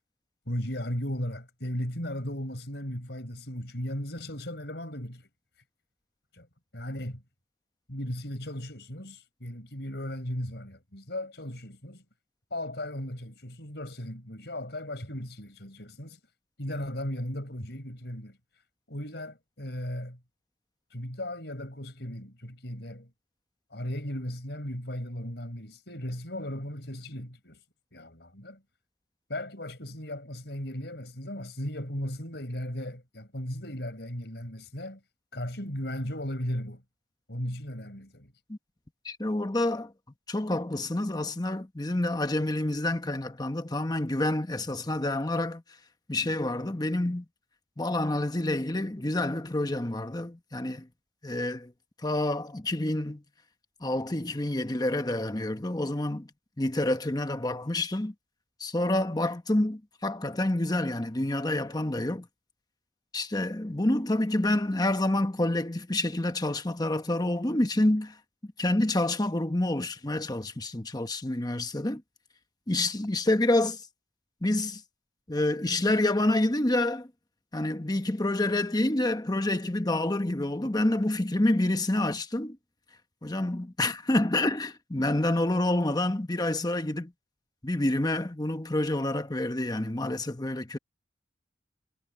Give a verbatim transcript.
Projeye Ar-Ge olarak devletin arada olmasının en büyük faydası bu. Çünkü yanınıza çalışan eleman da götürebilir. Yani birisiyle çalışıyorsunuz. Diyelim ki bir öğrenciniz var yanınızda. Çalışıyorsunuz. altı ay onunla çalışıyorsunuz. dört senelik proje. altı ay başka birisiyle çalışacaksınız. Giden adam yanında projeyi götürebilir. O yüzden e, TÜBİTAK'ın ya da KOSGEB'in Türkiye'de araya girmesinin en büyük faydalarından birisi de resmi olarak onu tescil ettiriyorsunuz bir anlamda. Belki başkasının yapmasını engelleyemezsiniz ama sizin yapılmasını da ileride, yapmanızı da ileride engellenmesine karşı bir güvence olabilir bu. Onun için önemli tabii ki. İşte orada çok haklısınız. Aslında bizim de acemiliğimizden kaynaklandı. Tamamen güven esasına dayanarak bir şey vardı. Benim bal analiziyle ilgili güzel bir projem vardı. Yani e, ta iki bin altı iki bin yedilere dayanıyordu. O zaman literatürüne de bakmıştım. Sonra baktım hakikaten güzel, yani dünyada yapan da yok. İşte bunu tabii ki ben her zaman kolektif bir şekilde çalışma taraftarı olduğum için kendi çalışma grubumu oluşturmaya çalışmıştım çalıştığım üniversitede. İşte, işte biraz biz e, işler yabana gidince, yani bir iki proje red yiyince proje ekibi dağılır gibi oldu. Ben de bu fikrimi birisine açtım. Hocam benden olur olmadan bir ay sonra gidip bir birime bunu proje olarak verdi. Yani maalesef böyle kötü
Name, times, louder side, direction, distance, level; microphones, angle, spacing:
voice 1, 0.5-5.3 6.3-6.5 6.7-7.2 7.9-12.0 12.5-16.2 16.6-18.4 18.9-20.2 20.9-23.1 23.7-27.6 27.9-28.6 29.3-35.0 35.3-36.8 37.3-38.3, left 1 dB, 65° left, 5.7 m, -36 dB
voice 2, 39.0-39.9 40.3-45.6 46.1-47.2 47.8-50.9 51.2-51.7 52.0-53.2 53.8-56.3 56.6-58.1 58.6-62.2 63.1-68.2 68.6-72.0 72.7-73.8 74.4-74.8 75.3-77.1 77.5-82.6 83.2-87.1 87.6-90.8, left 1 dB, 20° left, 1.2 m, -28 dB
head